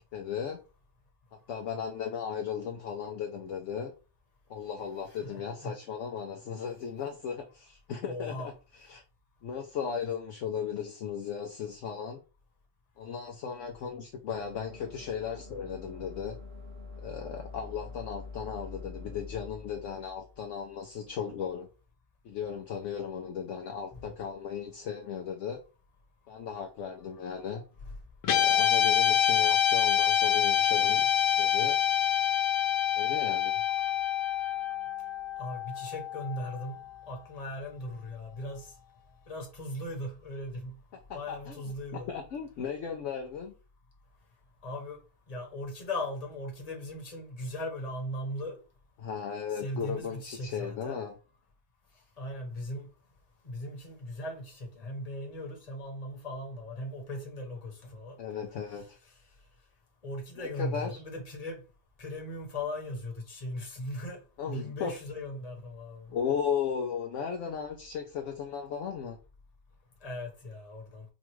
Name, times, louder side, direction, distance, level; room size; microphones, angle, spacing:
voice 1, 0.1-0.6 1.5-3.9 4.5-9.0 9.4-12.2 13.0-16.4 17.0-21.7 22.2-25.6 26.3-27.6 28.3-31.1 31.4-31.8 32.9-33.5 41.1-43.5 49.0-51.1 58.2-59.0 60.4-61.0 64.4-64.9 66.1-69.2, left 7 dB, 70° left, 0.7 m, -36 dB
voice 2, 5.1-5.8 8.0-8.5 23.9-24.0 35.4-36.8 37.1-38.7 39.3-40.8 41.1-42.1 44.6-45.0 45.3-48.6 49.5-51.0 52.2-52.9 53.4-58.2 58.7-58.9 60.0-61.6 62.0-66.2 70.0-71.0, left 1 dB, 25° left, 1.0 m, -38 dB
sound 1, 14.3-21.4, left 3 dB, 50° right, 2.1 m, -46 dB
Guitar, 28.2-36.7, left 10 dB, 90° left, 1.3 m, -26 dB
5.2 x 2.4 x 3.0 m
omnidirectional pair, 1.8 m